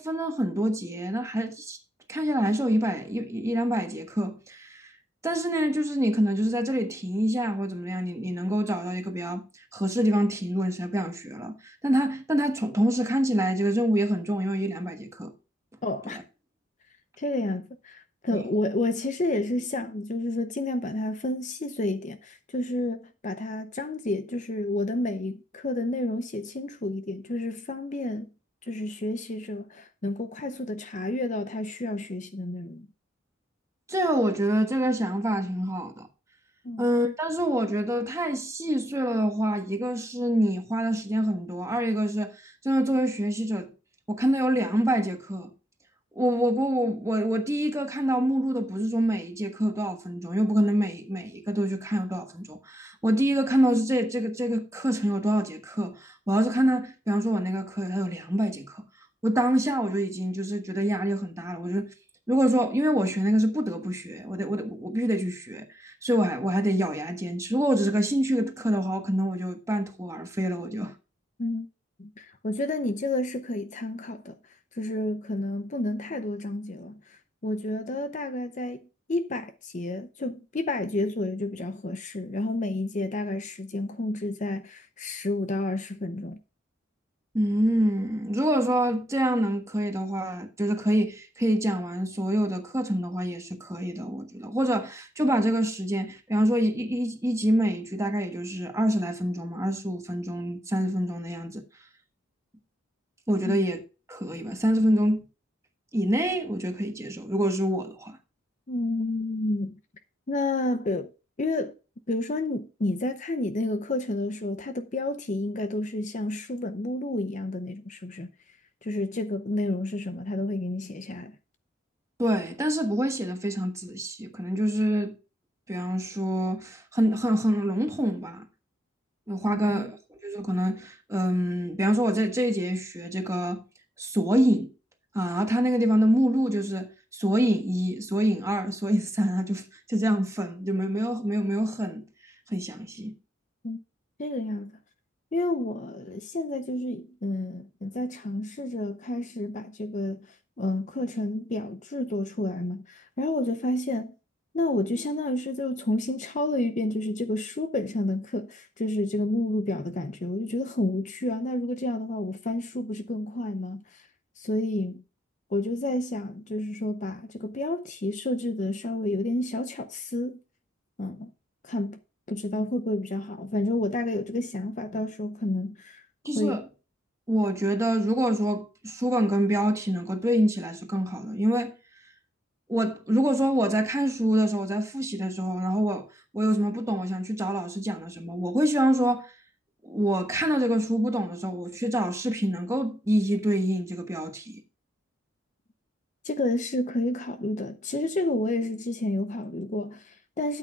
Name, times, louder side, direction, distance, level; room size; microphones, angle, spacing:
voice 1, 0.0-1.8 2.1-4.9 5.2-9.4 9.7-15.3 16.1-16.2 18.3-18.4 33.9-36.1 36.8-43.7 44.1-45.5 46.1-58.8 59.2-61.9 62.3-70.9 87.3-101.6 103.3-103.8 104.1-105.2 105.9-108.2 122.2-125.1 125.7-128.5 129.3-130.0 130.2-133.6 134.0-134.7 135.1-142.0 142.5-143.1 172.5-172.7 176.2-176.6 177.3-181.7 182.7-186.0 186.3-189.3 189.8-194.6, equal, 15° right, 1.3 m, -26 dB
voice 2, 15.8-16.2 17.2-28.3 28.7-32.9 36.6-36.8 71.4-71.7 72.0-74.4 74.7-78.8 79.1-86.4 103.5-103.6 108.7-109.8 110.3-111.1 111.4-111.7 112.1-118.3 118.8-121.3 129.5-129.9 143.6-143.8 144.2-144.7 145.3-150.3 150.6-154.1 154.5-164.1 164.4-165.0 165.5-170.4 171.0-171.3 171.6-172.0 172.3-176.1 176.3-176.6 196.2-200.6, left 2 dB, 35° left, 0.6 m, -30 dB
13.0 x 8.4 x 2.4 m
head